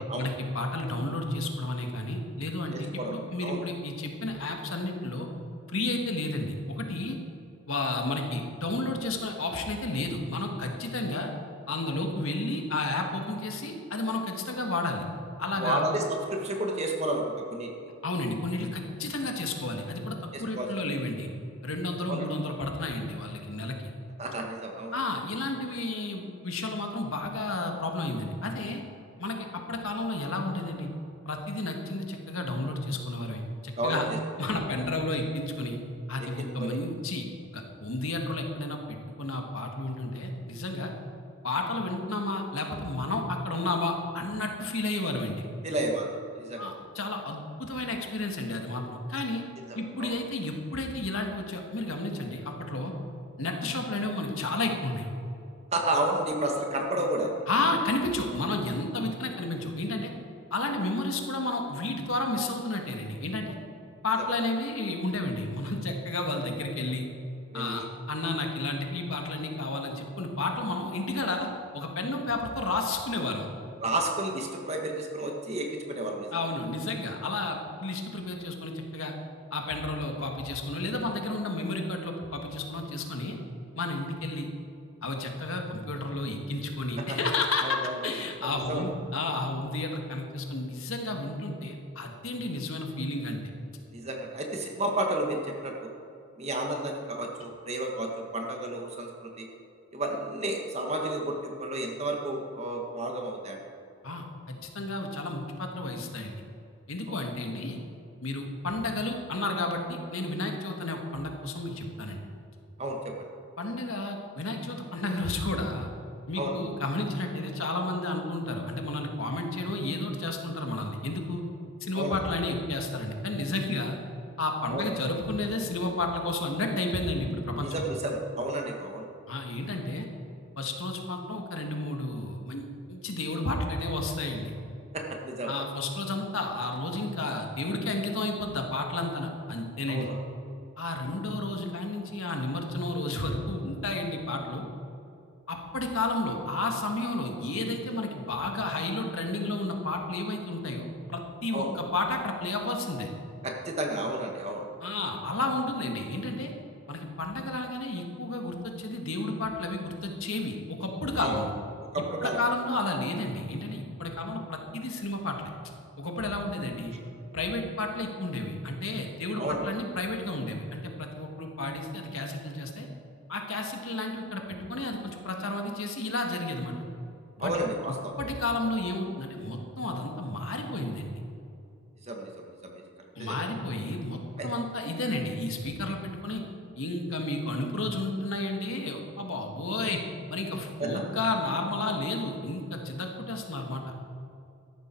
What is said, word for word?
మనకి పాటలు డౌన్‌లోడ్ చేసుకోవడం అనే గాని, లేదు అంటే ఇప్పుడు చేసుకోవడం. అవును. మీరిప్పుడు ఈ చెప్పిన యాప్స్ అన్నిటిలో ఫ్రీ అయితే లేదండి. ఒకటి వా మనకి డౌన్‌లోడ్ చేసుకునే ఆప్షన్ అయితే లేదు. మనం ఖచ్చితంగా అందులోకి వెళ్లి ఆ యాప్ ఓపెన్ చేసి అది మనం ఖచ్చితంగా వాడాలి. అలాగా వాడాలి. సబ్స్క్రిప్షన్ కూడా చేసుకోవాలనుకుంటా కొన్నిటికి. అవునండి. కొన్నిటికి ఖచ్చితంగా చేసుకోవాలి. అది కూడా తక్కువ చేసుకోవాలి. రేట్‌లో లేవండి. రెండు వందలు, అవును. మూడు వందలు పడుతున్నాయండి వాళ్ళకి నెలకి. నిజం. అవును. ఆ! ఇలాంటివి విషయాలు మాత్రం బాగా ప్రాబ్లమ్ అయిందండి. అదే మనకి అప్పటి కాలంలో ఎలా ఉండేదండి, ప్రతీదీ నచ్చింది చక్కగా డౌన్‌లోడ్ చేసుకునేవారమే. చక్కగా డౌన్‌లోడ్ మన చేసుకునేవారు. పెన్ డ్రైవ్‌లో ఎక్కించుకొని, అది ఒక ఎక్కించుకొని మంచి ఒక హోమ్ థియేటర్‌లో ఎక్కడైనా పెట్టుకొని ఆ పాటలు వింటుంటే నిజంగా పాటలు వింటున్నామా, లేపోతే మనం అక్కడ ఉన్నామా అన్నట్టు ఫీల్ అయ్యేవారమండి. ఫీలయ్యేవారు. ఆ! నిజంగా. చాలా అద్భుతమైన ఎక్స్‌పీరియన్స్ అండి అది మాత్రం. కానీ నిజం. ఇప్పుడు అవును. ఇదైతే ఎప్పుడైతే ఇలాంటివొచ్చాయో మీరు గమనించండి అప్పట్లో నెట్ షాపులనేవి మనకు చాలా ఎక్కువున్నాయి. అవునండి. ఇప్పుడసలు కనపడవు గూడా. ఆ! కనిపించవు. మనం ఎంత వెతికినా కనిపించవు. ఏంటంటే, అలాంటి మెమోరీస్ కూడా మనం వీటి ద్వారా మిస్ అవుతున్నట్టేనండి. ఏంటంటే, నిజం. పాటలనేవి ఉండేవండి. మనం చక్కగా వాళ్ళ దగ్గరికెళ్ళి వెళ్లి ఆహ్, "అన్న నాకిలాంటి ఈ పాటలన్నీ కావాలని" చెప్పి కొన్ని పాటలు మనం ఇంటికాడ ఒక పెన్ను, పేపర్‌తో రాసేసుకునేవారం. రాసుకొని లిస్ట్ ప్రిపేర్ చేసుకొని వచ్చి ఎక్కించుకునేవాళ్ళం నిజంగా. అవును. నిజంగా. అలా లిస్ట్ ప్రిపేర్ చేసుకొని చక్కగా ఆ పెన్ డ్రైవ్‌లో కాపీ చేసుకొనో, లేదా మన దగ్గర ఉన్న మెమరీ కార్డ్‌లో కాపీ చేసుకొనో చేసుకొని, మన ఇంటికెళ్ళి అవి చక్కగా కంప్యూటర్‌లో ఎక్కించుకొని అవునవును. ఆ నిజం. హోమ్ ఆ! ఆ హోమ్ థియేటర్ కనెక్ట్ చేసుకొని నిజంగా వింటుంటే అదేంటి నిజమైన ఫీలింగ్ అంటే. నిజంగా. అయితే సినిమా పాటలు మీరు చెప్పినట్టు మీ ఆనందాన్ని కావచ్చు, ప్రేమ కావచ్చు, పండగలు, సంస్కృతి ఇవన్నీ సామాజిక గుర్తింపులో ఎంతవరకు ఆహ్, భాగమవుతాయంటారు? ఆ! ఖచ్చితంగా అవి చాలా ముఖ్య పాత్ర వహిస్తాయండి. ఎందుకు అవును. అంటే అండి, మీరు పండగలు అన్నారు కాబట్టి నేను వినాయక చవితి అనే ఒక పండగ కోసం మీకు చెప్తానండి. అవును. చెప్పండి. పండగ వినాయక చవితి పండగ రోజు కూడా మీకు అవును. గమనించినట్టయితే చాలామంది అనుకుంటారు. అంటే మనల్ని కామెంట్ చేయడం ఏదో ఒకటి చేస్తుంటారు మనల్ని. ఎందుకు? సినిమా అవును. పాటలని ఎక్కేస్తారని. కానీ నిజంగా ఆ పండగ అవును. జరుపుకునేదే సినిమా పాటల కోసం అన్నట్టు అయిపోయిందండి ఇప్పుడు ప్రపంచం. నిజం. నిజం. అవునండి. అవును. ఆ! ఏంటంటే ఫస్ట్ రోజు మాత్రం ఒక రెండు, మూడు మంచి దేవుడి పాటలనేవి వస్తాయండి. నిజం. ఆ! ఫస్ట్ రోజంతా ఆ రోజు ఇంకా దేవుడికే అంకితం అయిపోద్ది ఆ పాటలంతాన. అంతేనండి. అవును. ఆ రెండో రోజు కాడ్నించి ఆ నిమజ్జనం రోజు వరకు ఉంటాయండి పాటలు. అప్పటి కాలంలో, ఆ సమయంలో ఏదైతే మనకి బాగా హైలో ట్రెండింగ్‌లో ఉన్న పాటలు ఏవైతే ఉంటాయో, ప్రతి ఒక్క అవును. పాట అక్కడ ప్లే అవ్వాల్సిందే. ఖచ్చితంగా. అవునండి. అవును. ఆ! అలా ఉంటుందండి. ఏంటంటే, మనకి పండగలనగానే ఎక్కువగా గుర్తొచ్చేది దేవుడి పాటలవి గుర్తొచ్చేవి. ఒకప్పుడు అవును. కాలంలో. ఒకప్పుడు ఇప్పటి కాలం. కాలంలో అలా లేదండి. ఏంటంటే, ఇప్పటి కాలంలో ప్రతీదీ సినిమా పాటలే. ఒకప్పుడు ఎలా ఉండేదండి, ప్రైవేట్ పాటలే ఎక్కువుండేవి. అంటే దేవుడి అవును. పాటలన్నీ ప్రైవేట్‌గా ఉండేవి. అంటే ప్రతి ఒక్కరు పాడేసి అది క్యాసెట్‌లు చేస్తే, ఆ క్యాసెట్‌లు లాంటివి ఇక్కడ పెట్టుకొని అది కొంచెం ప్రచారం అది చేసి ఇలా జరిగేదమాట. బట్ అవునండి. వాస్తవం. ఇప్పటి కాలంలో ఏమవుతుందంటే, మొత్తం అదంతా మారిపోయిందండి. నిజం. నిజం. నిజం. ఇది కరెక్టే చెప్పారు. మారిపోయి మొత్తం అయి అంతా ఇదేనండి. ఈ స్పీకర్‌లు పెట్టుకొని ఇంకా మీకు అణుపు రోజు ఉంటున్నాయండి. అమ్మ బాబోయ్! మరి ఇంక ఫోకా, నార్మలా లేదు. ఇంకా చితక్ కొట్టేస్తున్నారన్నమాట.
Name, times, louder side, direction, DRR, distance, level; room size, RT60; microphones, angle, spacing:
voice 1, 0.1-5.3 5.7-7.2 7.7-11.3 11.7-15.0 15.4-15.8 18.0-21.3 21.6-23.8 24.9-28.8 29.2-30.9 31.2-34.1 34.4-35.8 36.1-37.2 37.5-40.9 41.4-45.4 46.6-49.4 49.7-52.9 53.4-55.1 57.5-60.1 60.5-63.5 64.0-67.1 67.5-71.5 71.7-73.5 76.3-79.1 79.5-83.4 83.7-84.5 85.0-93.4 104.0-106.3 106.9-107.8 108.2-112.2 113.6-115.9 116.3-121.4 121.8-124.0 124.4-127.7 129.3-130.1 130.6-134.5 135.5-140.1 140.8-144.6 145.5-153.1 154.8-156.5 156.9-161.5 162.2-165.4 165.6-166.9 167.3-172.9 173.3-176.8 177.4-177.5 177.9-181.1 183.1-186.4 186.8-190.0 190.3-194.0, left 2 dB, 75° left, 3 dB, 1.7 m, -32 dB
voice 2, 2.7-3.1 3.4-3.6 15.5-17.7 20.3-20.7 22.1-22.2 24.2-24.9 33.8-34.2 36.6-36.8 45.6-46.6 49.7-50.1 55.7-57.3 67.5-67.9 73.8-76.3 87.1-87.2 87.6-88.1 88.4-88.9 93.9-95.9 96.4-99.5 99.9-103.6 107.1-107.2 112.8-113.3 116.3-116.6 121.9-122.2 124.7-124.9 127.6-129.1 134.9-135.5 139.9-140.2 151.5-151.7 153.4-154.7 161.2-161.4 161.9-162.4 169.4-169.6 177.4-178.1 182.0-182.8 183.2-183.4 184.4-184.5 190.8-190.9, right 1 dB, 30° right, 2 dB, 1.5 m, -31 dB
13.5 x 11.5 x 4.5 m, 2.6 s
head